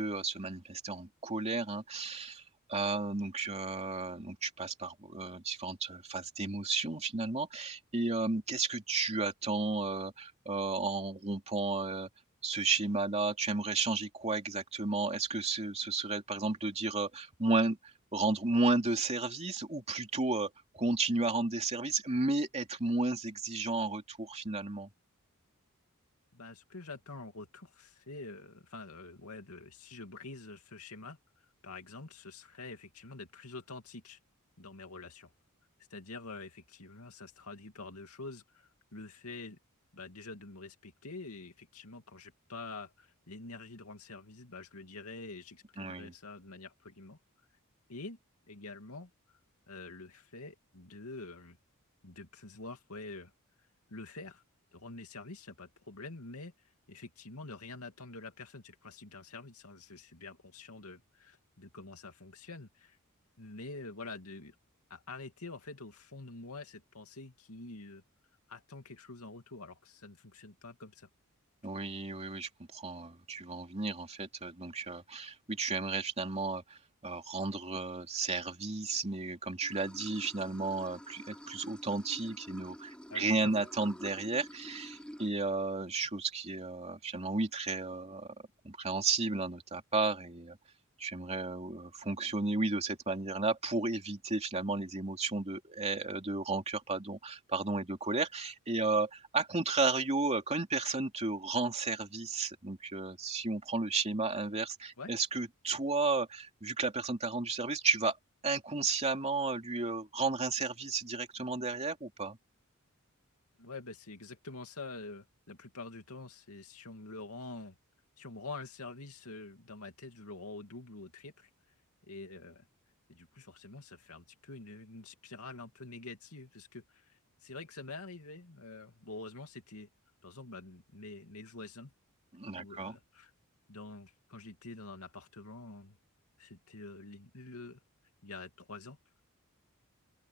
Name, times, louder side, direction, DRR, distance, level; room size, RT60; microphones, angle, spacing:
voice 1, 0.0-2.4 2.7-12.1 12.4-17.8 18.1-24.9 45.8-46.1 71.6-88.3 88.6-90.6 91.0-108.2 108.4-112.4 132.4-133.0, right 3 dB, 30° right, 2.9 m, -33 dB
voice 2, 26.3-31.2 31.6-34.2 34.6-35.3 35.9-39.6 39.9-47.2 47.9-48.2 48.5-49.1 49.7-51.6 52.0-53.3 53.9-54.4 54.7-56.5 56.9-63.0 63.4-64.5 64.9-68.0 68.5-71.1 83.1-83.7 105.0-105.1 113.6-117.8 118.2-121.5 122.1-122.7 123.1-129.9 130.2-131.9 132.6-133.3 133.7-136.0 136.4-137.8 138.2-139.0, left 3 dB, 80° left, 2.7 m, -47 dB
Water / Sink (filling or washing), 79.6-85.3, equal, 5° left, 6.9 m, -49 dB
open air
head